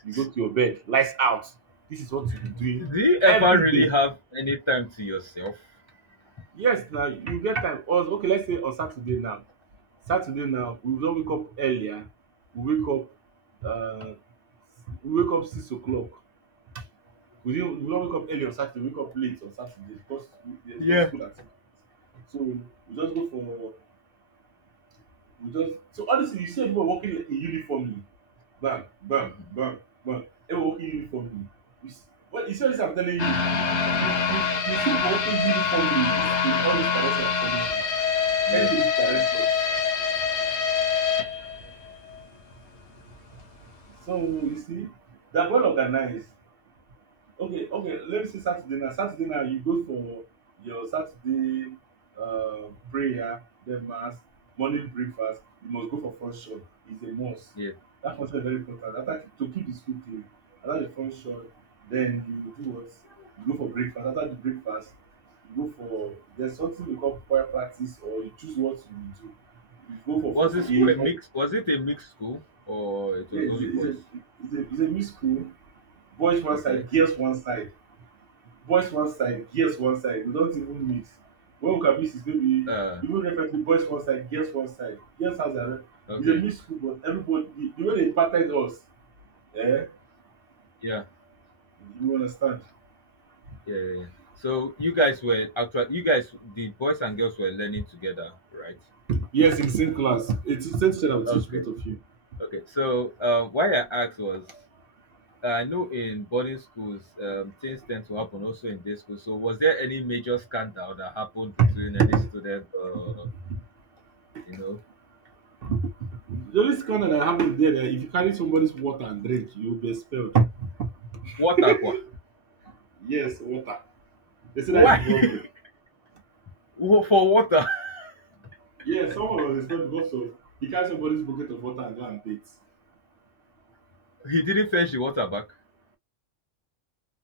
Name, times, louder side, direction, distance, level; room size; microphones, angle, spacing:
voice 1, 0.0-1.5 1.9-2.8 3.2-3.9 6.5-9.4 10.1-12.1 12.5-13.1 13.6-14.1 15.0-16.1 16.7-16.8 17.4-21.3 22.3-23.8 25.4-28.0 28.6-29.8 30.0-31.5 31.8-31.9 32.3-33.4 34.0-37.7 38.5-39.5 44.1-44.9 45.3-46.2 47.4-50.2 50.6-51.8 52.2-53.4 53.7-54.2 54.6-56.6 56.9-57.4 58.0-60.2 60.6-61.5 61.9-62.9 63.4-64.9 65.5-69.3 69.9-71.1 73.3-74.0 74.4-75.5 76.2-77.7 78.7-81.0 81.6-82.7 83.0-85.8 86.2-88.8 89.5-89.9 91.8-92.6 99.1-102.0 111.6-112.3 113.1-113.2 115.6-115.9 116.3-120.9 121.2-122.0 123.0-123.8 124.6-125.4 128.8-132.4, right 6 dB, 60° right, 0.8 m, -27 dB
voice 2, 2.8-5.6 20.8-21.1 38.5-38.7 57.6-57.8 70.3-72.4 72.7-73.9 76.7-76.8 82.7-83.0 86.1-86.4 90.8-91.0 93.7-94.1 94.4-98.7 101.3-101.6 102.4-104.5 105.4-111.5 111.8-112.0 112.4-113.2 114.5-114.8 121.4-121.9 124.7-125.4 126.8-128.1 134.2-135.4, equal, 40° left, 0.4 m, -25 dB
sound 1, 33.2-42.2 42.5-42.6 43.1-43.2, left 6 dB, 70° left, 1.1 m, -25 dB
3.2 x 2.1 x 2.6 m
omnidirectional pair, 1.3 m